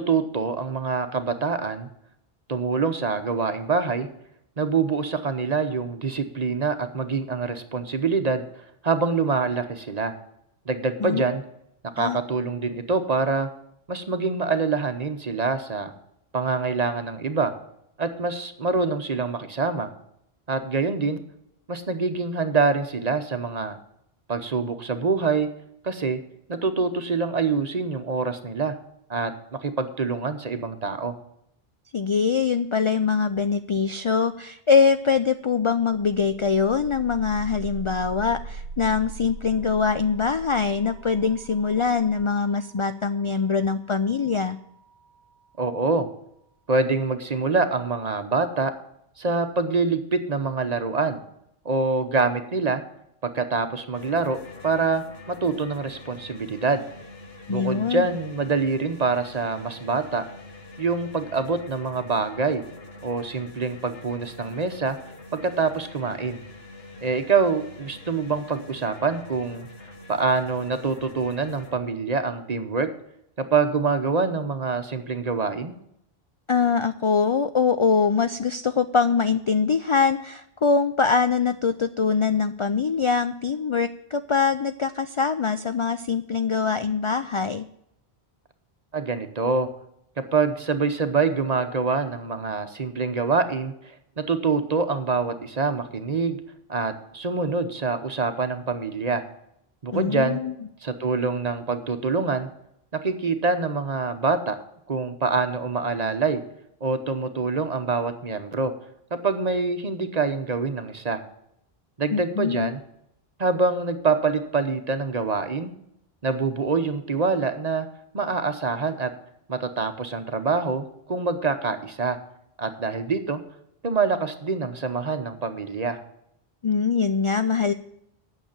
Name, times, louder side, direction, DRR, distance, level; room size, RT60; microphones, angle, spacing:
voice 1, 0.0-1.9 2.5-4.1 4.6-8.5 8.8-10.1 10.7-11.4 12.0-13.5 13.9-15.9 16.3-17.5 18.0-19.9 20.5-21.2 21.7-23.8 24.3-25.5 25.8-26.2 26.5-28.8 29.1-29.3 29.6-31.2 45.6-46.1 46.7-48.7 49.2-51.2 51.6-52.8 53.2-54.4 54.6-56.8 57.5-60.2 60.8-62.6 63.0-65.0 65.3-66.4 67.0-69.7 70.1-72.9 73.4-75.7 88.9-89.7 90.3-96.4 96.7-99.2 99.8-100.4 100.8-102.5 102.9-104.6 104.9-106.4 106.8-108.7 109.1-111.2 112.0-112.8 113.4-115.7 116.2-117.9 118.1-119.1 119.5-122.2 122.6-123.4 123.8-126.0, right 4 dB, 40° right, 9 dB, 1.0 m, -25 dB
voice 2, 31.9-44.6 57.5-58.1 76.5-87.6 99.9-100.5 112.1-112.7 126.6-127.7, left 5 dB, 45° left, 11 dB, 0.4 m, -23 dB
sound 1, 35.7-45.6, right 4 dB, 80° right, 1.1 m, -41 dB
sound 2, 53.9-71.8, left 2 dB, 75° left, 1.8 m, -45 dB
9.1 x 6.6 x 8.8 m, 0.76 s
omnidirectional pair, 1.0 m